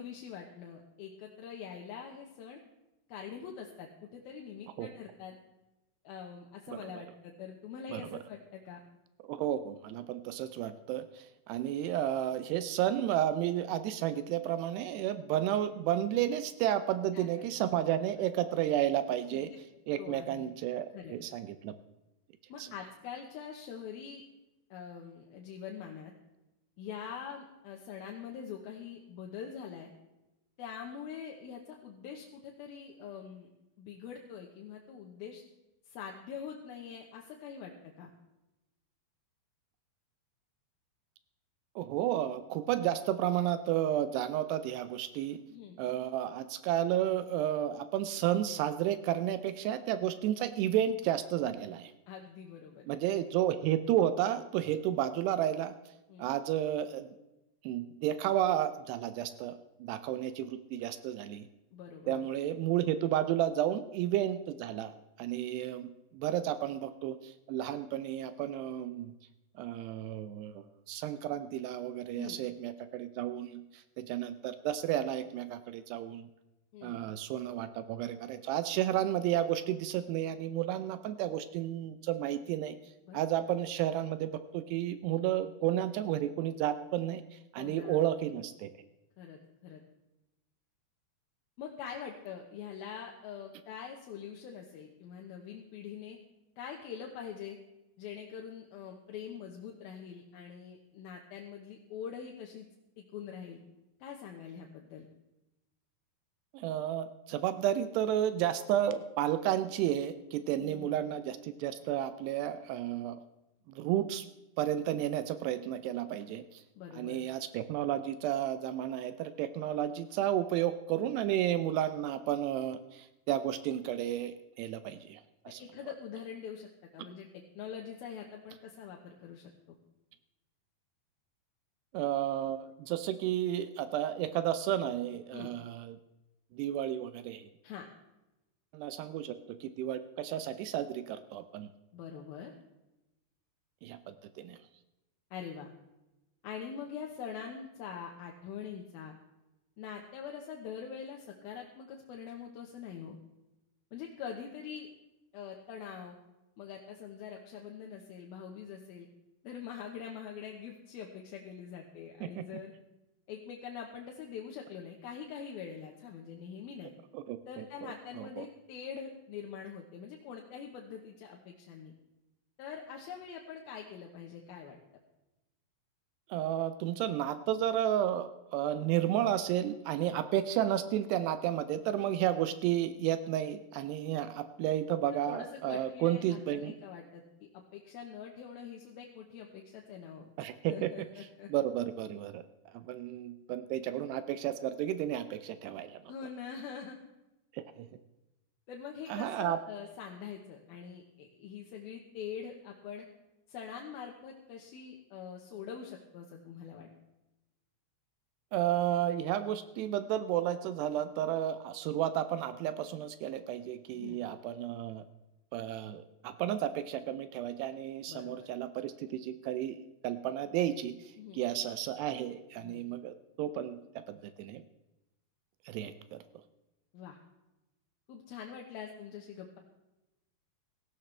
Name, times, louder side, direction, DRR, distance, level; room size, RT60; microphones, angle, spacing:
voice 1, 0.0-2.6 3.1-5.4 6.0-8.8 17.1-17.5 19.3-19.6 20.0-20.5 20.9-21.2 22.5-24.2 24.7-26.1 26.8-29.9 30.6-33.5 33.8-35.4 35.9-38.1 45.5-45.8 52.1-52.8 56.1-56.3 61.7-62.2 72.2-72.4 76.7-77.1 83.1-83.5 87.6-88.0 89.2-89.8 91.6-96.2 96.6-97.6 98.0-102.7 103.0-103.6 104.0-105.1 110.6-111.2 116.8-117.2 125.5-127.3 127.6-129.5 135.3-135.5 137.6-137.9 141.9-142.5 145.3-145.7 146.4-149.1 149.8-153.2 153.9-154.9 155.3-156.2 156.6-159.1 159.4-162.7 163.3-166.9 167.5-171.9 172.6-174.8 180.0-180.2 185.0-190.3 190.7-191.5 196.1-197.0 198.7-203.1 203.5-206.9 213.9-214.2 218.1-218.5 221.2-221.4 222.6-222.9 226.9-227.2 228.1-229.6, left 7 dB, 75° left, 0 dB, 2.7 m, -44 dB
voice 2, 9.3-19.5 19.9-21.7 22.6-22.7 41.8-45.4 45.8-51.9 52.9-55.8 56.2-57.1 57.6-61.5 62.1-69.1 69.6-76.3 76.8-82.8 83.1-88.7 106.5-113.2 113.8-114.3 114.6-116.6 117.0-125.6 131.9-136.0 136.5-137.5 138.7-141.7 143.8-144.6 162.4-162.5 167.1-168.5 176.3-186.7 190.4-190.9 191.5-196.0 197.5-197.9 199.1-199.6 208.5-215.0 215.5-223.8 224.1-224.6 225.7-226.2, right 12 dB, 85° right, 11 dB, 2.7 m, -32 dB
17.5 x 15.0 x 3.3 m, 0.97 s
omnidirectional pair, 4.7 m